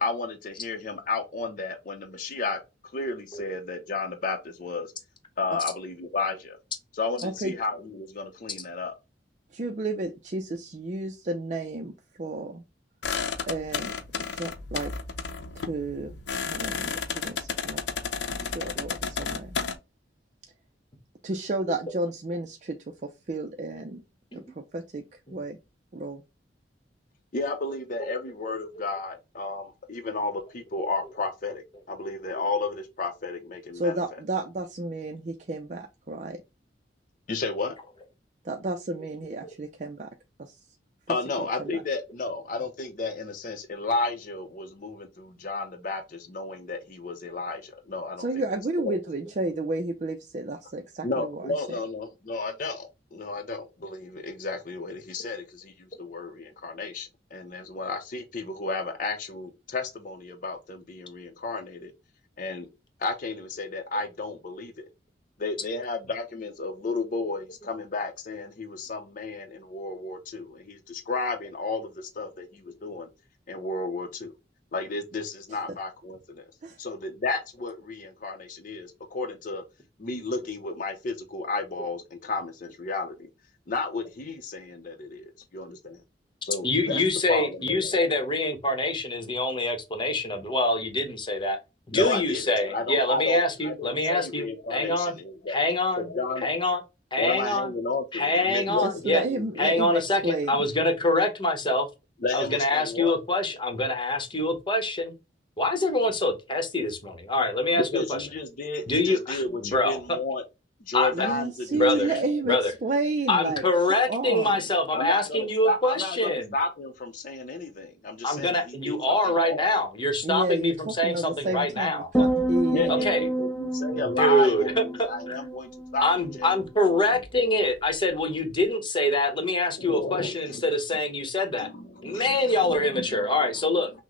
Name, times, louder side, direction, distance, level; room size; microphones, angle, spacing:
voice 1, 0.0-2.6 2.9-4.9 5.4-6.6 6.9-8.9 27.3-34.0 37.3-37.7 41.1-48.4 48.8-49.0 51.0-61.9 62.4-62.7 63.0-64.9 65.4-73.1 73.5-74.3 74.7-76.4 76.8-79.6 80.0-83.3 83.7-86.0 86.4-87.0 87.3-88.1 91.9-95.7 96.0-96.5 97.2-99.4 102.2-103.1 107.7-110.4 110.8-112.4 114.9-119.8 122.7-126.1 126.4-126.5 129.8-130.7 131.6-133.3, left 3 dB, 50° left, 0.6 m, -32 dB
voice 2, 7.2-7.5 9.5-11.9 12.2-12.6 13.5-14.9 15.5-17.8 18.3-19.6 21.2-22.8 23.3-24.0 24.3-25.0 25.3-25.6 25.9-26.2 33.7-36.4 38.4-40.1 40.4-40.5 41.4-41.8 48.2-51.4 51.7-51.8 75.5-75.6 76.6-76.8 86.9-87.0 98.7-100.6 111.1-113.6 114.1-114.6 120.2-123.1, right 2 dB, 45° right, 0.5 m, -31 dB
sound 1, 13.0-19.8, left 5 dB, 90° left, 0.7 m, -32 dB
voice 3, 86.6-91.6 91.9-95.1 95.5-96.1 96.4-96.8 97.1-97.7 98.1-99.2 99.6-101.9 102.3-105.1 105.6-108.2 108.9-110.0 110.9-111.3 111.7-112.2 112.5-112.7 113.3-116.5 118.2-122.1 122.9-123.3 123.9-125.4 126.0-131.7 132.0-133.9, left 2 dB, 30° left, 0.9 m, -25 dB
sound 2, 122.1-126.5 126.8-127.3, right 1 dB, 5° left, 0.5 m, -28 dB
6.0 x 2.1 x 3.0 m
head